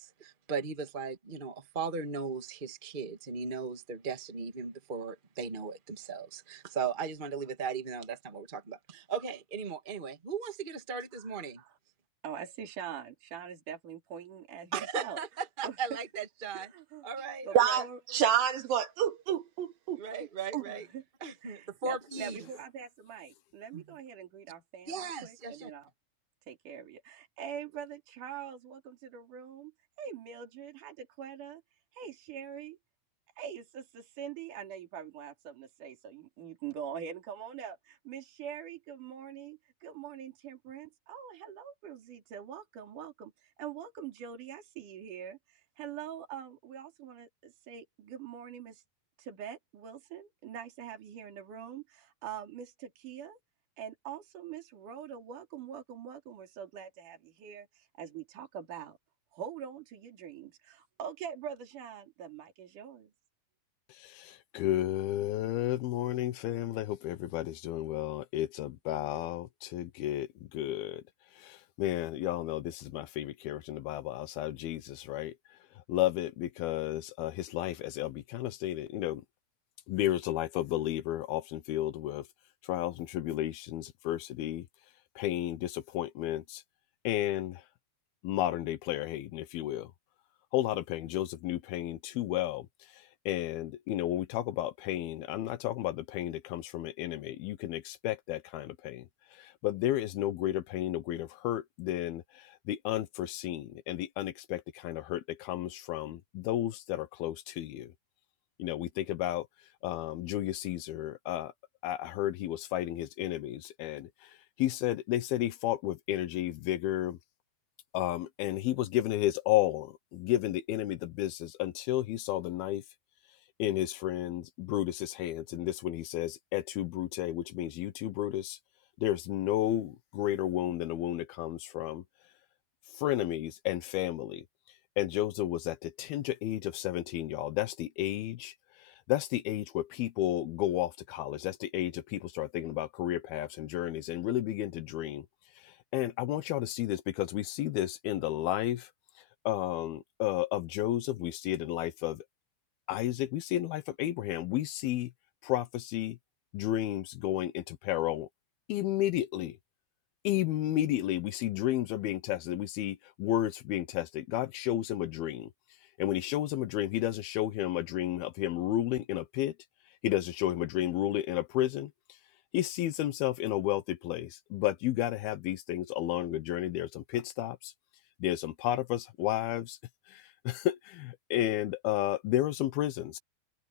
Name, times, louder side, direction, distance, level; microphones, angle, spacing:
voice 1, 0.0-11.6 14.7-16.7 17.0-17.8 20.0-20.9 21.2-22.4 23.7-23.8 24.9-25.7, right 5 dB, 25° right, 1.1 m, -37 dB
voice 2, 11.2-11.7 12.2-15.2 15.6-15.8 16.5-17.1 17.5-18.0 20.7-21.0 21.4-25.9 26.5-29.7 30.0-31.6 31.9-32.8 33.4-48.8 49.2-53.4 53.8-59.0 59.3-63.1, right 8 dB, 60° right, 4.5 m, -44 dB
voice 3, 18.1-20.0 20.5-20.6, right 9 dB, 75° right, 3.6 m, -27 dB
voice 4, 64.0-71.0 71.4-75.3 75.9-79.2 79.9-82.3 82.7-84.7 85.2-86.6 87.0-87.6 88.2-89.9 90.5-92.7 93.3-99.1 99.4-107.9 108.6-109.5 109.8-111.5 111.8-114.1 114.6-117.2 117.9-122.8 123.6-128.6 129.0-132.0 133.0-134.4 135.0-138.5 139.1-145.3 145.9-148.9 149.5-152.2 152.9-155.1 155.4-156.2 156.5-158.3 158.7-159.6 160.2-165.5 166.0-169.5 170.0-171.9 172.5-177.7 178.2-179.8 180.1-183.2, left 13 dB, 80° left, 2.9 m, -32 dB
omnidirectional pair, 4.3 m